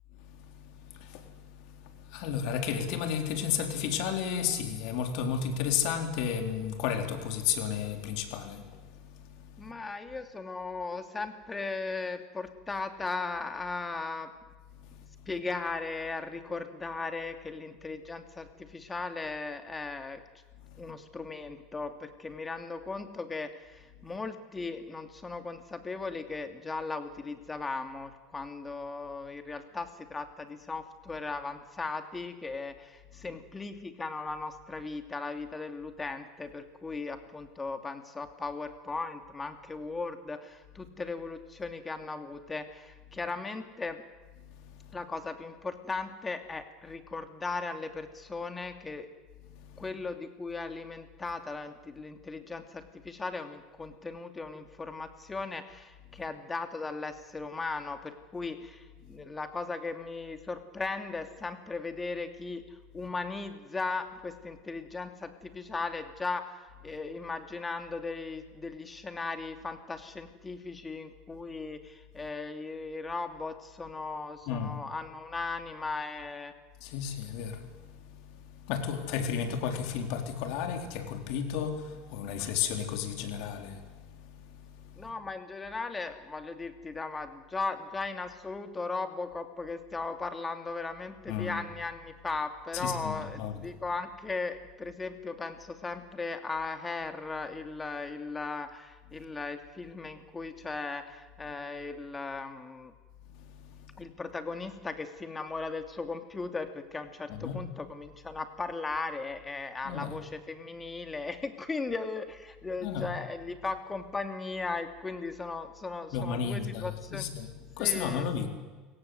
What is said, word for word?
Allora, Rachele, il tema dell'intelligenza artificiale sì, è molto, molto interessante. Qual è la tua posizione principale? Ma io sono sempre portata a spiegare, a ricordare che l'intelligenza artificiale è uno strumento, perché mi rendo conto che molti non sono consapevoli che già la utilizzavamo, quando in realtà si tratta di software avanzati che semplificano la nostra vita, la vita dell'utente, per cui appunto penso a PowerPoint, ma anche Word, tutte le evoluzioni che hanno avute. Chiaramente la cosa più importante è ricordare alle persone che quello di cui è alimentata la- l'intelligenza artificiale è un contenuto e un'informazione che è dato dall'essere umano, per cui la cosa che mi sorprende è sempre vedere chi umanizza questa intelligenza artificiale già eh, immaginando dei- degli scenari fantascientifici in cui eh, i, i robot sono- sono- Mm. hanno un'anima e Sì, sì, è vero. Ma tu fai riferimento a qualche film particolare che ti ha colpito o una riflessione così generale? no, ma in generale voglio dirti, da- ma già, già in assoluto Robocop, che stiamo parlando veramente di anni e Mm. anni fa, Sì, sì, mi però eh, ricordo. dico anche, per esempio, penso sempre a Her, il, il- il- il film in cui c'è eh, il, um, il protagonista che si innamora del suo computer perché a un certo Mhm. punto cominciano a parlare, eh, ha la voce Vabbè. femminile e quindi eh, No, eh, no. cioè, gli fa compagnia, e quindi sono, sono- Lo sono due umanizza, sì, situazioni. sì. Questo no, non lo Sì. vi.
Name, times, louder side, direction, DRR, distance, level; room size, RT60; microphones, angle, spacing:
voice 1, 0.1-9.7 14.7-15.3 20.6-20.9 44.5-45.0 49.5-49.8 59.0-59.2 74.5-74.8 76.8-85.1 91.3-91.6 92.7-93.6 103.2-104.0 107.3-107.6 109.8-110.1 112.8-113.1 116.1-118.5, left 8 dB, 70° left, 5 dB, 4.2 m, -34 dB
voice 2, 9.6-14.3 15.3-20.2 20.8-44.0 44.9-49.1 49.8-76.5 85.0-102.9 104.0-117.3 117.8-118.5, left 3 dB, 15° left, 7 dB, 2.7 m, -37 dB
29.5 x 18.0 x 8.1 m, 1.3 s
supercardioid pair, 110°, 0 cm